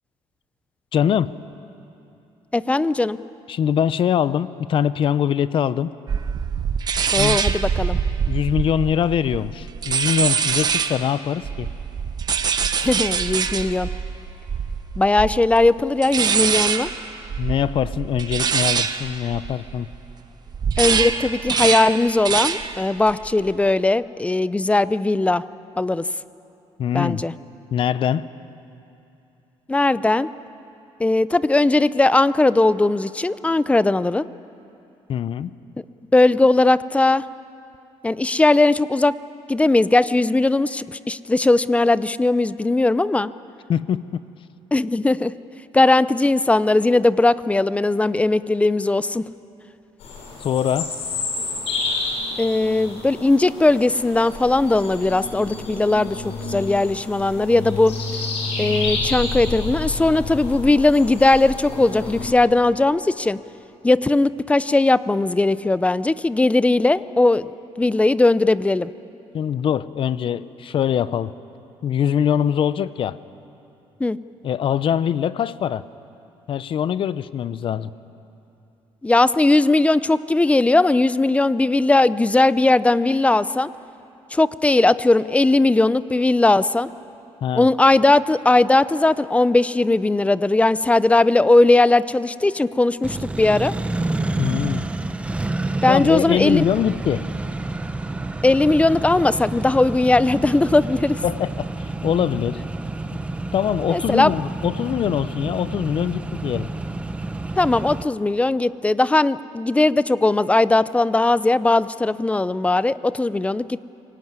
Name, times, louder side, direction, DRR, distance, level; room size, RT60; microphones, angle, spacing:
voice 1, 0.9-1.3 3.5-5.9 7.2-7.4 8.3-11.7 17.4-19.9 26.8-27.2 27.7-28.2 35.1-35.5 43.7-44.0 50.4-50.9 69.3-71.3 71.8-73.2 74.4-75.8 76.5-77.9 87.4-87.7 94.4-94.9 95.9-97.3 101.2-101.7 102.0-102.6 103.5-106.7, left 9 dB, 50° left, 16 dB, 0.7 m, -23 dB
voice 2, 2.5-3.2 7.1-8.0 12.8-13.9 15.0-16.9 20.8-25.4 25.8-26.1 26.9-27.3 29.7-30.3 31.0-34.2 36.1-37.2 38.0-39.2 39.5-43.3 44.7-45.3 45.7-49.3 52.4-58.0 58.6-63.4 63.8-67.5 67.8-68.9 74.0-74.2 79.0-83.7 84.3-86.9 87.5-93.7 95.8-96.6 98.4-101.2 103.9-104.3 107.6-113.8, left 2 dB, 10° left, 16 dB, 0.5 m, -18 dB
sound 1, 6.1-11.1 11.4-20.1 20.5-22.8 23.1-23.5, right 6 dB, 40° right, 1.1 m, -24 dB
sound 2, 50.0-62.3, left 3 dB, 70° left, 6.3 m, -29 dB
Accelerating revving vroom, 93.0-108.0, right 2 dB, 10° right, 0.9 m, -29 dB
24.5 x 18.5 x 9.6 m, 2.9 s
cardioid pair, 120°, 11 cm